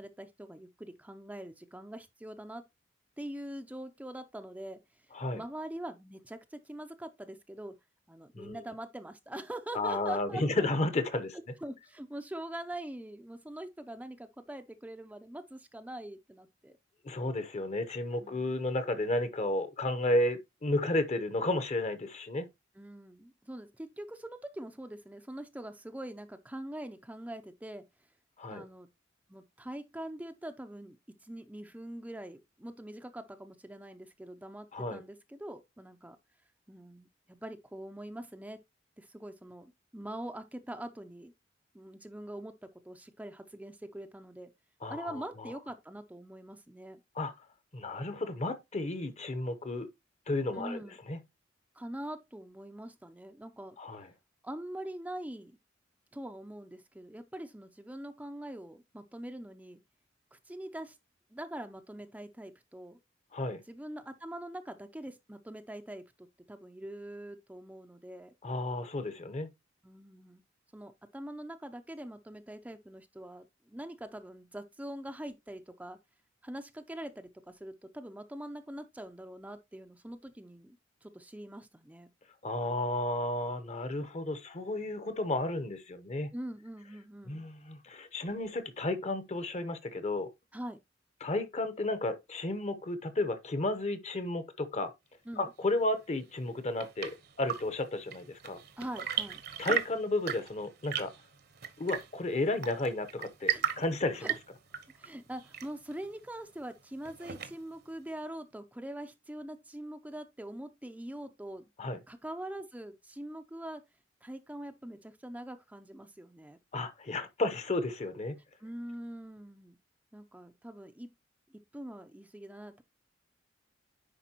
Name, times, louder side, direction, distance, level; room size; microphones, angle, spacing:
voice 1, 0.0-2.6 3.2-5.1 5.3-7.7 8.1-10.4 11.3-16.8 18.2-18.5 22.8-27.8 28.5-28.9 29.3-36.2 36.7-38.6 39.0-41.3 41.7-44.5 44.9-47.0 50.5-51.0 51.7-53.8 54.4-55.6 56.1-59.8 60.3-61.0 61.3-63.0 63.7-68.3 69.8-70.4 70.7-76.0 76.4-82.1 86.3-87.4 90.5-90.8 95.3-95.5 98.8-99.4 103.5-103.7 104.2-104.3 104.9-111.7 112.1-113.8 114.2-116.6 118.6-119.8 120.1-121.1 121.7-122.8, right 1 dB, 10° right, 0.5 m, -43 dB
voice 2, 9.7-11.4 17.0-22.5 28.4-28.6 34.7-35.0 44.8-45.5 47.2-47.3 47.7-49.9 50.3-50.8 51.1-51.2 53.8-54.1 63.3-63.6 68.4-69.5 82.4-86.3 87.3-90.3 91.2-94.9 95.4-98.6 99.6-101.1 101.8-104.3 111.8-112.0 116.7-118.4, left 2 dB, 35° left, 0.9 m, -32 dB
Chirp tweet / Engine / Tap, 96.3-107.9, right 8 dB, 60° right, 1.0 m, -38 dB
10.0 x 4.5 x 2.9 m
head